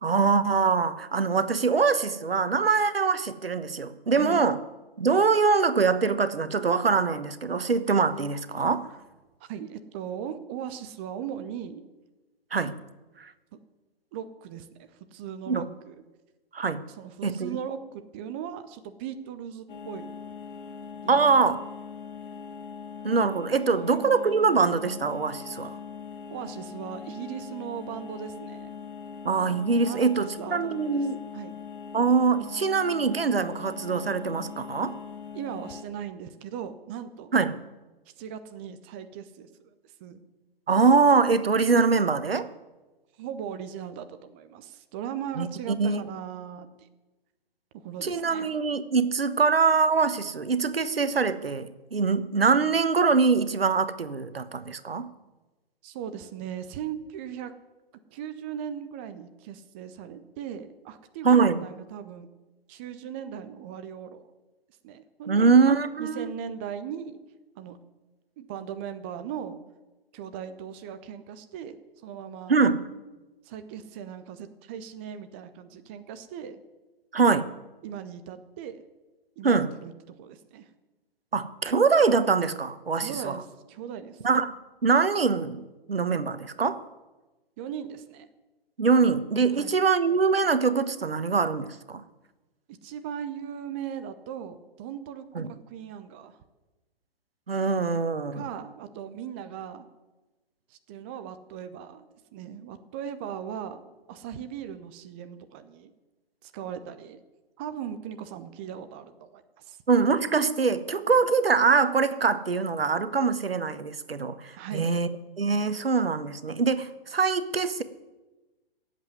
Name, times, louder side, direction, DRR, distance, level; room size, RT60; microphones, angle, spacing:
voice 1, 0.0-4.6 5.0-8.9 12.5-12.7 13.2-13.3 15.5-15.7 16.5-16.8 17.2-17.5 21.1-21.6 23.0-25.8 29.2-31.2 31.9-35.0 37.3-37.6 40.7-42.5 45.4-46.1 48.0-55.1 61.2-61.6 65.3-66.3 72.5-72.9 77.1-77.5 79.4-79.7 81.3-83.4 84.2-84.5 84.8-86.8 88.8-92.0 95.3-95.5 97.5-98.4 109.9-115.1 115.4-117.8, right 4 dB, 70° right, 13 dB, 1.2 m, -23 dB
voice 2, 4.1-4.4 9.4-11.8 14.1-16.0 17.0-20.1 21.0-21.3 23.7-24.2 26.3-28.7 29.8-30.6 30.9-31.1 31.3-31.5 35.3-37.3 38.2-39.7 40.0-40.2 43.2-46.9 47.8-48.5 55.8-57.5 58.1-62.3 62.7-64.3 64.8-65.6 66.0-67.2 67.5-67.8 68.4-69.6 70.1-71.8 72.0-72.5 73.4-76.6 77.8-78.8 79.4-80.7 83.0-84.2 87.6-88.3 89.5-89.7 92.7-96.4 98.3-99.9 100.7-103.8 104.1-105.9 106.4-107.2 107.6-109.8 114.6-114.9, right 8 dB, 15° right, 10 dB, 0.4 m, -38 dB
sound 1, 19.7-35.8, left 6 dB, 55° left, 1.7 m, -41 dB
16.5 x 8.2 x 9.3 m, 1.1 s
figure-of-eight pair, 120°, 30 cm